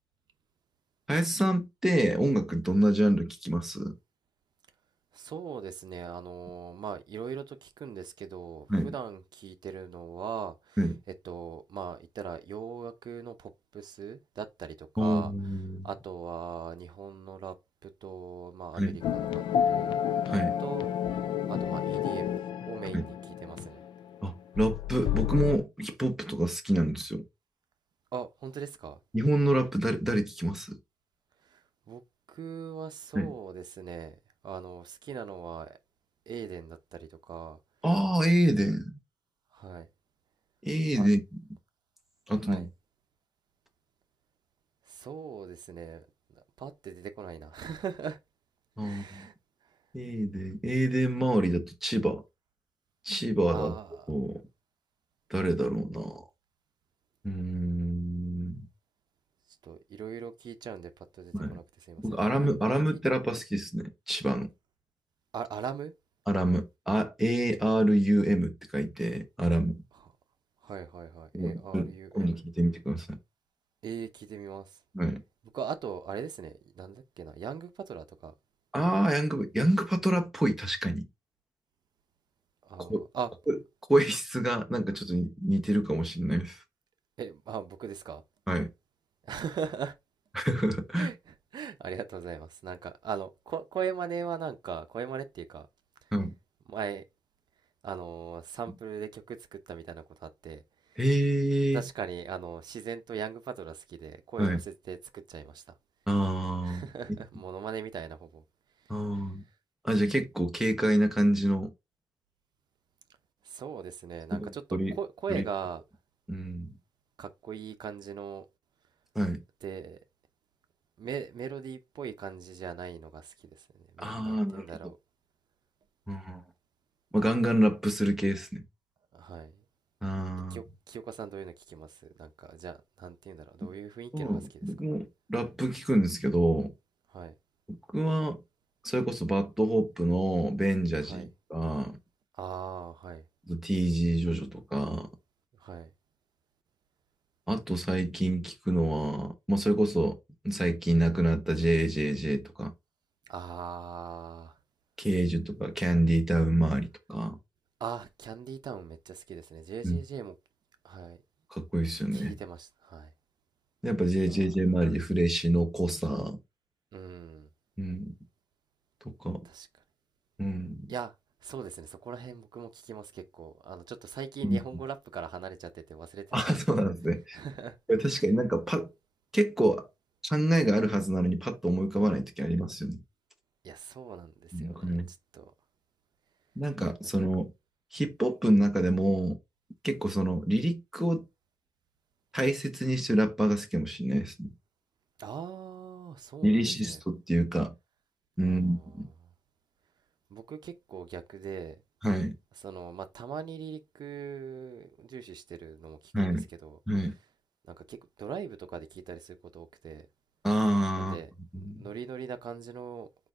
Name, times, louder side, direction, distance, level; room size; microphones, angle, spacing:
voice 1, 1.1-4.0 8.7-8.9 10.8-10.9 15.0-15.9 18.8-19.0 20.3-20.5 22.9-23.1 24.2-27.2 29.1-30.8 33.1-33.3 37.8-39.0 40.6-41.2 42.3-42.7 48.8-49.3 49.9-52.2 53.0-53.7 54.1-54.4 55.3-56.2 57.2-58.7 61.3-61.6 62.0-64.5 66.3-69.8 71.3-73.2 74.9-75.2 78.7-81.1 82.8-83.0 83.5-83.6 83.9-86.6 88.5-88.7 90.3-91.1 96.1-96.3 101.0-101.8 104.4-104.6 106.1-106.8 108.9-109.4 109.8-111.7 114.3-114.9 115.3-115.4 116.3-116.7 119.1-119.4 124.0-124.7 126.1-126.4 127.1-128.6 130.0-130.6 133.6-133.7 134.1-136.7 137.9-138.4 138.8-142.0 143.5-145.1 147.5-150.2 150.4-152.7 155.0-157.4 159.8-160.0 161.5-162.4 163.8-166.4 167.8-168.1 169.0-169.4 170.4-170.9 174.4-174.6 176.3-177.4 177.9-178.9 179.3-179.9 180.2-183.0 184.5-185.1 186.6-187.5 187.9-189.4 189.8-191.2 192.3-194.5 196.4-197.7 198.4-199.1 202.0-202.4 206.1-206.4 206.9-207.1 210.4-211.2 211.5-211.9, right 1 dB, 5° right, 1.0 m, -27 dB
voice 2, 5.1-10.8 11.2-15.3 15.8-17.5 17.8-19.9 20.6-20.9 21.5-22.4 22.7-23.8 28.1-29.0 31.4-32.0 32.3-34.1 34.4-35.8 36.3-37.6 39.5-39.9 40.9-41.1 42.4-42.7 44.9-46.1 46.3-48.2 48.8-49.3 53.5-54.1 59.6-62.8 65.3-65.9 69.9-70.1 70.6-72.4 73.8-74.8 75.5-78.3 82.6-83.3 87.2-88.2 89.2-90.0 90.9-95.7 96.7-97.0 97.8-100.6 100.9-101.0 101.7-105.6 106.6-108.4 108.8-109.3 113.4-115.8 117.2-118.5 119.6-120.0 121.0-124.9 129.1-129.6 130.5-134.4 137.1-137.3 141.1-141.3 142.3-143.2 145.6-145.9 153.3-154.6 157.8-160.3 160.8-161.2 162.1-163.1 164.3-164.4 166.9-167.5 169.4-169.7 170.9-171.1 171.4-176.6 177.3-177.8 183.6-185.5 195.2-197.0 198.4-198.7 200.3-201.8 202.6-206.4 206.6-206.8 207.7-210.1 210.9-211.3 211.8-213.1, right 7 dB, 60° right, 0.7 m, -40 dB
sound 1, 19.0-24.2 24.6-25.6, left 9 dB, 80° left, 0.4 m, -30 dB
3.9 x 2.6 x 4.7 m
cardioid pair, 120°, 8 cm